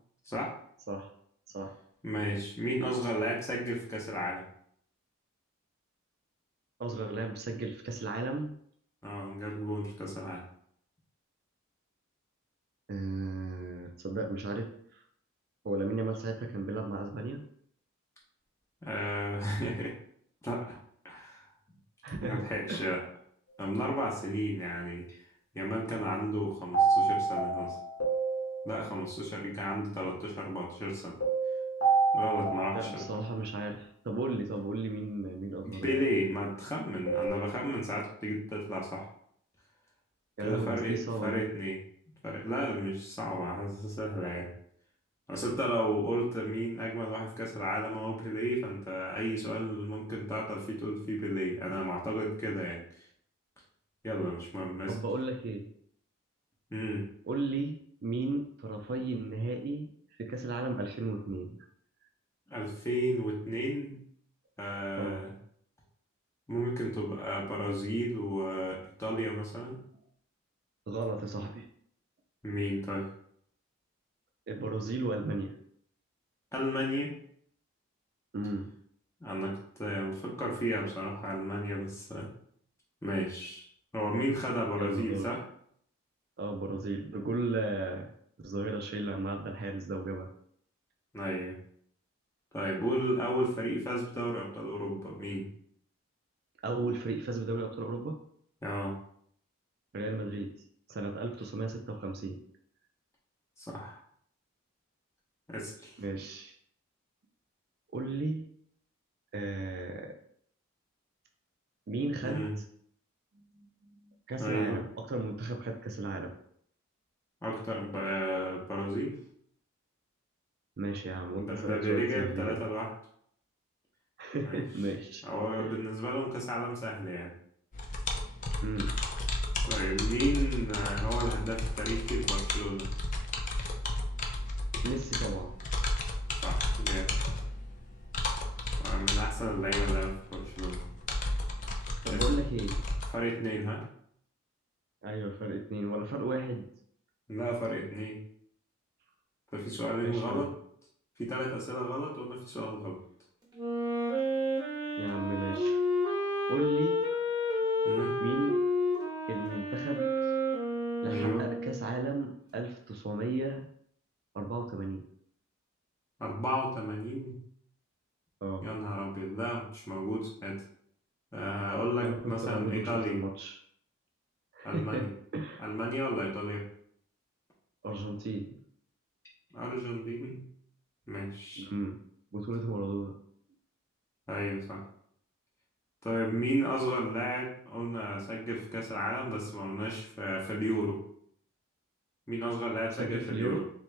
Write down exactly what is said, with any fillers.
صح؟ صح صح. ماشي، مين أصغر لاعب سجل في كأس العالم؟ أصغر لاعب سجل في كأس العالم. اه، جاب جول في كأس العالم. أه... تصدق مش عارف. هو لامين يامال ساعتها كان بيلعب مع أسبانيا. آه. لا، ما لحقش. من أربع سنين يعني. يامال كان عنده خمستاشر سنة مثلا. لا، خمستاشر، كان عنده تلتاشر اربعتاشر سنة. غلط، لا معرفش. بصراحة مش عارف. طب قول لي طب قول لي مين مين أصغر لاعب. بيليه، ما تخمن، أنا بخمن ساعات بتيجي تطلع صح. كده يعني بس دي فرق صعبة فرق دي. اتنين. فرق، لا مش صعبة، حاسسها سهلة يعني. بس انت لو قلت مين أجمل واحد في كأس العالم هو بيليه، فانت أي سؤال ممكن تعطل فيه تقول فيه بيليه، أنا معتقد كده يعني. يلا، مش مهم، طب اسأل. بقول لك إيه. مم. قول لي مين طرفي النهائي في كأس العالم ألفين واثنين. ألفين واتنين. اه. آه ممكن تبقى برازيل وإيطاليا مثلا. غلط يا صاحبي. مين طيب؟ البرازيل وألمانيا. ألمانيا. امم. أنا كنت بفكر فيها بصراحة ألمانيا، بس ماشي، هو مين خدها؟ يلا برازيل دورك. صح؟ اه برازيل بجول آه، الظاهرة شيل لما عدى الحارس ده وجابها. أيوة. طيب، قول أول فريق فاز بدوري أبطال أوروبا مين؟ أول فريق فاز بدوري أبطال أوروبا. اه. ريال مدريد سنة ألف وتسعمية وستة وخمسين. صح. اسأل. ماشي. قول لي آه مين خد مم. كأس العالم، أيوة. أكتر منتخب خد كأس العالم. أكتر ب- برازيل. ماشي يا عم، قلت ده ده أسألك سؤال بيليه جايب سهل تلاتة كده. لوحده. ماشي، ماشي. هو بالنسبة لهم كأس عالم سهل يعني. مم. طيب، مين هو الهداف التاريخي لبرشلونة؟ ميسي طبعا. صح، جامد. من أحسن اللعيبة اللي لعبت في برشلونة. طب بقول اسأل. لك إيه. فرق اتنين، ها؟ أيوة فرق اتنين ولا فرق واحد. لا، فرق اتنين. ففي سؤالين ماشي يا عم. غلط. في تلات أسئلة غلط وأنا في سؤال غلط. يا عم ماشي. قول لي مم. مين المنتخب اللي أيوه. حقق كأس عالم ألف وتسعمية وأربعة وثمانين. أربعة وتمانين. اه. يا نهار أبيض، لا مش موجود ساعتها. آه، هقول لك وانا كنت مثلا موجود وشفت إيطاليا. الماتش. ألمانيا. ألمانيا ولا إيطاليا؟ ارجنتين. أرجنتين. ماشي. امم. بطولة مارادونا. أيوة صح. طيب، مين أصغر لاعب قلنا سجل في كأس العالم بس ما قلناش في, في اليورو؟ مين أصغر لاعب سجل سجل في في اليورو. اليورو؟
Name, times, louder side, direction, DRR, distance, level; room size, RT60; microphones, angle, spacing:
voice 1, 2.0-4.4 9.0-10.4 18.8-19.9 20.4-20.8 21.0-21.4 22.2-23.0 23.6-25.2 25.5-27.7 28.6-31.1 32.1-33.0 35.6-39.1 40.4-41.8 42.2-44.5 45.3-52.8 54.0-54.9 56.7-57.0 62.5-64.0 64.6-65.3 66.5-69.8 72.4-73.1 76.5-77.1 79.2-79.5 79.8-82.3 83.0-83.7 83.9-85.4 91.1-91.6 92.5-95.5 98.6-98.9 103.6-104.0 105.5-106.0 112.2-112.5 114.4-114.8 117.4-119.2 121.4-122.9 124.4-124.6 125.2-127.3 129.6-132.9 136.4-137.1 138.8-140.8 142.1-142.2 143.1-143.9 147.3-148.2 149.5-150.5 151.2-153.0 157.8-158.2 161.0-161.4 166.2-167.4 168.6-170.6 171.3-173.2 174.6-175.1 175.6-176.6 179.5-180.5 181.1-181.7 184.3-184.8 186.0-191.0 192.3-193.6, equal, 15° left, -3 dB, 0.8 m, -34 dB
voice 2, 6.8-8.5 12.9-14.7 14.9-15.0 15.6-17.4 22.0-22.9 32.7-36.0 40.4-41.4 54.9-55.7 57.3-59.9 60.2-61.6 65.0-65.2 70.9-71.6 74.5-75.5 78.3-78.7 84.8-85.3 86.4-88.1 88.4-90.3 96.6-98.2 99.9-100.5 100.9-102.4 106.0-106.6 107.9-108.4 109.3-110.1 111.9-112.5 113.6-113.7 114.3-116.3 120.8-122.6 124.2-125.2 125.6-125.8 128.6-128.9 134.8-135.5 142.0-142.8 145.0-146.7 150.0-150.5 155.0-155.8 156.5-157.0 158.2-158.6 159.3-160.1 161.0-163.7 164.3-165.0 168.4-168.7 172.0-173.6 174.5-175.7 177.8-178.6 181.6-182.0 182.3-183.2 193.0-193.6, right 2 dB, 45° right, 4 dB, 0.4 m, -35 dB
sound 1, 26.7-29.0 31.2-33.5 37.1-37.3, right 4 dB, 80° left, 1.4 m, -29 dB
sound 2, 127.7-143.1, left 1 dB, 35° left, 0.4 m, -33 dB
Wind instrument woodwind instrument, 153.5-161.9, left 1 dB, 20° right, 0.8 m, -31 dB
3.4 x 3.0 x 3.2 m, 0.64 s
head